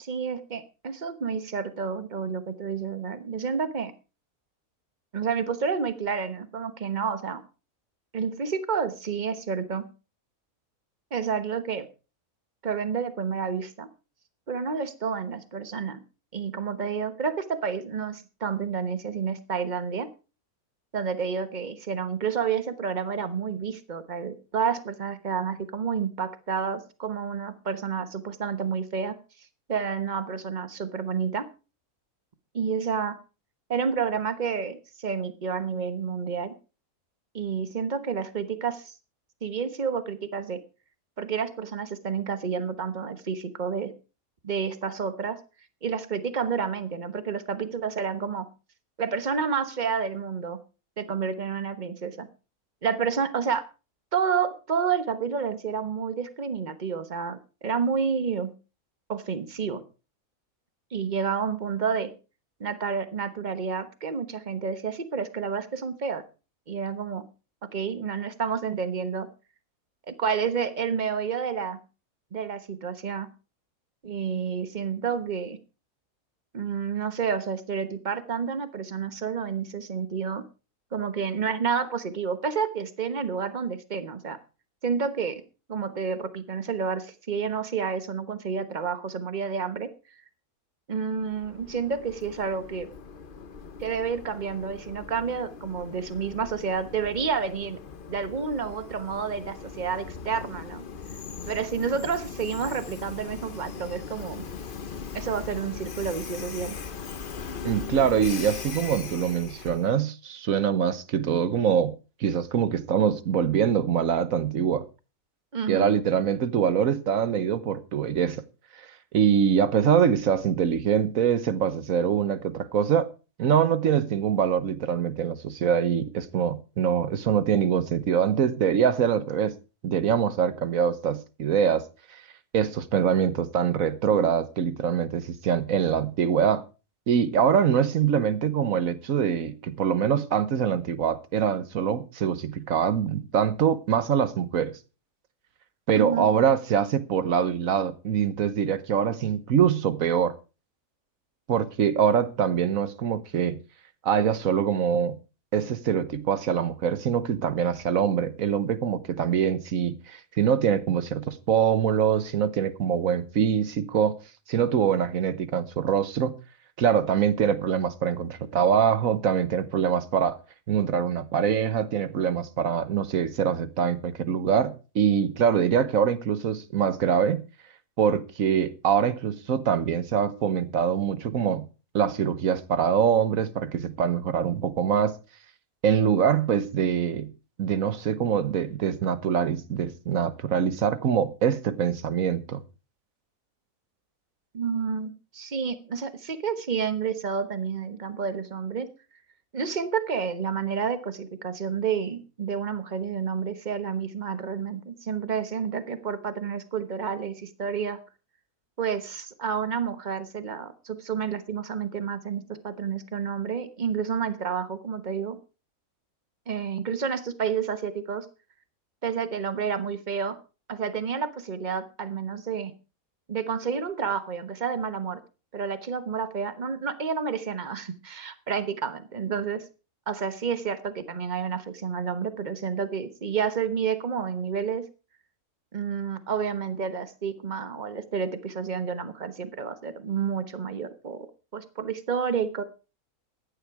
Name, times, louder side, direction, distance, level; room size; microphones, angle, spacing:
voice 1, 0.0-3.9 5.1-7.4 8.1-9.9 11.1-11.9 12.6-13.9 14.5-16.0 16.3-20.1 20.9-29.2 29.7-31.5 32.5-33.2 33.7-36.5 37.3-38.9 39.4-40.6 41.2-43.9 44.4-45.4 45.8-48.5 49.0-50.6 51.0-52.3 52.8-53.6 54.1-58.5 59.1-59.8 60.9-62.1 62.6-66.2 66.7-67.3 67.6-69.3 70.1-71.8 72.3-73.3 74.0-75.6 76.5-80.4 80.9-84.4 84.8-85.4 85.7-89.9 90.9-92.9 93.8-97.8 98.1-100.8 101.5-104.4 105.1-106.8 115.5-115.9 145.9-146.3 194.5-198.9 199.5-208.0 208.8-215.4 216.5-218.3 219.0-220.4 220.7-222.7 223.3-225.2 225.5-229.6 230.1-234.8 235.7-241.3 241.5-242.6, right 6 dB, 35° right, 1.2 m, -30 dB
Train, 91.2-109.9, left 6 dB, 40° left, 0.9 m, -40 dB
voice 2, 107.6-111.9 112.2-114.9 115.7-118.4 119.1-123.1 123.4-129.5 129.8-131.9 132.1-132.2 132.5-136.6 137.1-144.7 145.9-150.3 151.5-153.6 154.0-155.2 155.5-164.2 164.5-166.3 166.8-170.4 170.7-177.4 178.0-181.7 181.9-185.1 185.8-187.3 187.6-192.6, right 8 dB, 70° right, 1.4 m, -24 dB
14.5 x 10.0 x 4.7 m
omnidirectional pair, 1.5 m